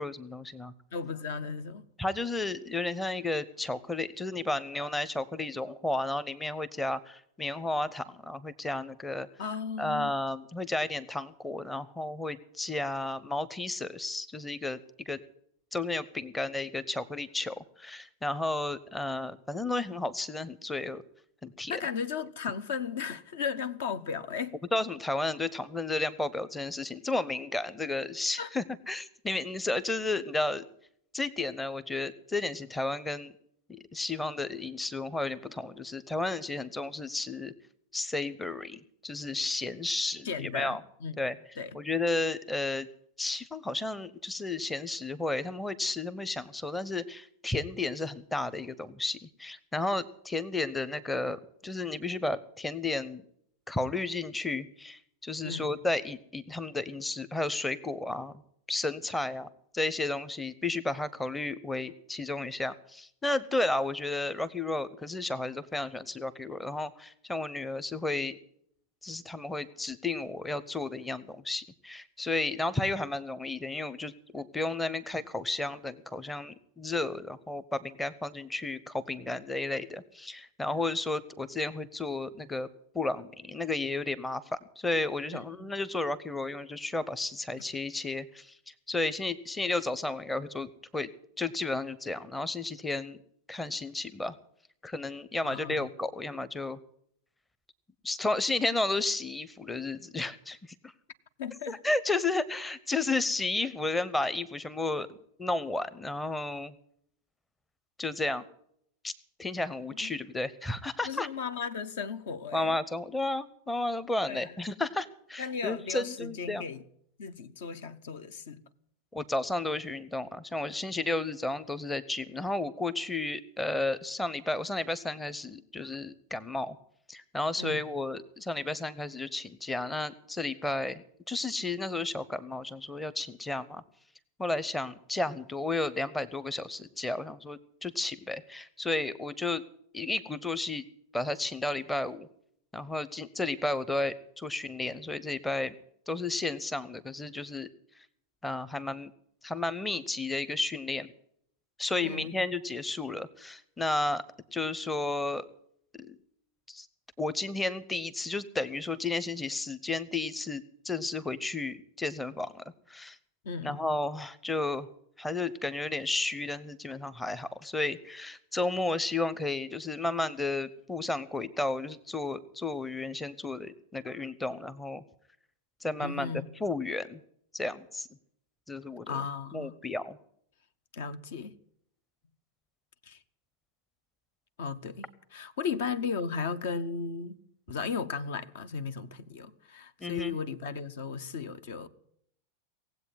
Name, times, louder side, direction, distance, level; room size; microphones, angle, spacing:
voice 1, 0.0-0.7 2.0-9.3 9.8-14.8 15.1-15.2 15.7-21.0 21.4-21.8 24.7-30.6 31.1-33.3 33.7-37.5 37.9-40.8 41.2-41.3 41.7-42.9 43.2-53.2 53.7-58.3 58.7-59.5 59.7-68.3 69.0-82.7 82.9-84.4 84.8-88.6 88.9-91.1 91.4-93.2 93.5-94.3 94.8-96.8 98.0-100.6 100.8-100.9 101.7-106.7 108.0-108.4 109.0-109.1 109.4-111.3 112.5-116.6 119.1-126.7 127.1-133.8 134.4-139.6 139.9-140.8 141.1-142.3 142.7-145.7 146.1-147.7 148.4-149.1 149.4-151.1 151.8-154.2 154.5-155.4 156.0-156.1 156.7-156.9 157.2-162.6 162.9-163.2 163.6-164.9 165.2-175.0 175.8-176.3 176.6-177.2 177.5-178.1 178.7-179.2 179.5-180.2 190.0-190.4, left 2 dB, 10° left, 0.8 m, -33 dB
voice 2, 0.9-1.9 9.4-10.1 21.7-24.5 28.4-28.5 40.2-41.3 41.6-41.8 55.4-55.7 85.3-85.4 95.4-95.9 101.4-101.8 109.9-110.1 111.0-112.8 114.3-114.6 115.4-116.8 117.2-118.6 127.6-127.8 152.0-152.3 163.4-163.8 176.0-176.5 179.1-179.8 180.9-181.6 183.0-183.2 184.6-187.4 187.7-191.9, left 6 dB, 55° left, 1.0 m, -35 dB
18.5 x 8.2 x 9.4 m
figure-of-eight pair, 90°, 0 cm